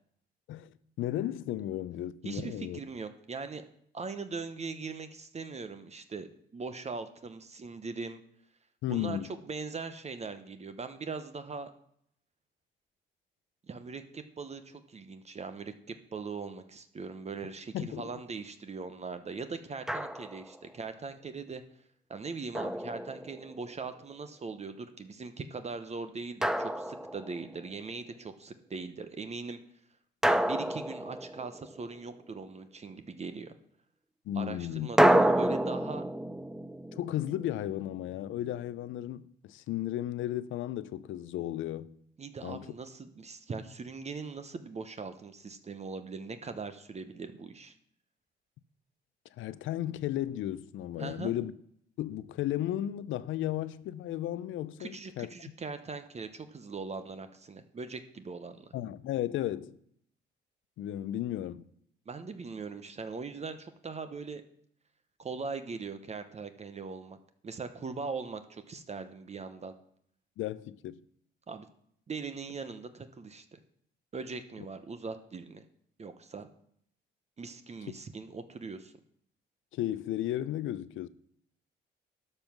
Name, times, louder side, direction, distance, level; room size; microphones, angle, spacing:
voice 1, 0.5-2.8 8.8-9.3 17.7-18.2 34.3-34.9 36.9-42.0 42.4-42.7 49.4-51.5 52.0-55.3 58.7-59.8 60.8-61.6 70.4-71.0 79.7-81.1, left 12 dB, 80° left, 0.6 m, -34 dB
voice 2, 2.2-3.6 3.9-8.2 8.9-9.2 9.5-11.7 13.7-21.6 22.1-29.6 30.3-33.5 34.3-36.0 42.2-47.7 51.0-51.3 54.8-58.7 62.1-64.4 65.2-67.2 67.4-69.7 71.5-71.7 72.1-73.6 74.1-75.6 76.0-76.5 77.4-78.9, right 4 dB, 35° right, 0.9 m, -40 dB
Drum, 19.9-20.6 22.5-23.6 26.4-27.6 30.2-31.9 35.0-37.9, right 1 dB, 5° right, 0.5 m, -28 dB
12.5 x 5.5 x 6.0 m
cardioid pair, 90°, 20 cm